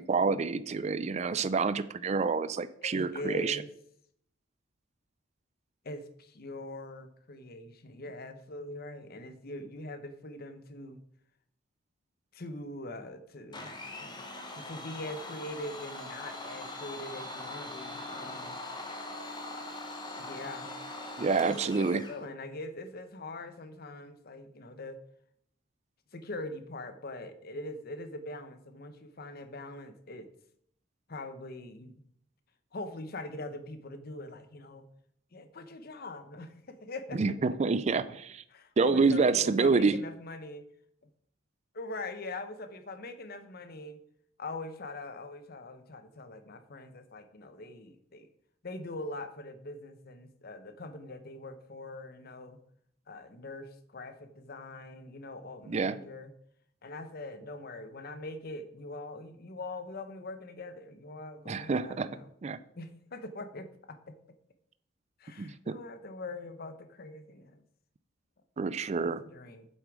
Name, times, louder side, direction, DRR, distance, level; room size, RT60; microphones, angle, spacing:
voice 1, 0.0-3.6 21.2-22.0 37.1-38.4 38.8-40.0 55.7-55.9 61.5-62.2 62.4-62.6 65.4-65.8 68.6-69.2, right 4 dB, 35° right, 14 dB, 0.4 m, -28 dB
voice 2, 2.8-3.7 5.8-11.0 12.3-14.2 14.5-18.6 20.2-20.7 21.3-25.0 26.1-30.3 31.1-32.1 32.7-34.9 35.3-37.6 38.5-40.7 41.7-44.0 44.4-48.3 48.6-52.6 53.1-56.3 56.8-62.3 62.8-64.1 65.2-67.6 69.0-69.7, left 2 dB, 55° left, 9 dB, 0.9 m, -42 dB
Domestic sounds home sounds, 13.5-22.2, left 2 dB, 25° left, 1.3 m, -42 dB
8.0 x 7.5 x 4.9 m, 0.68 s
head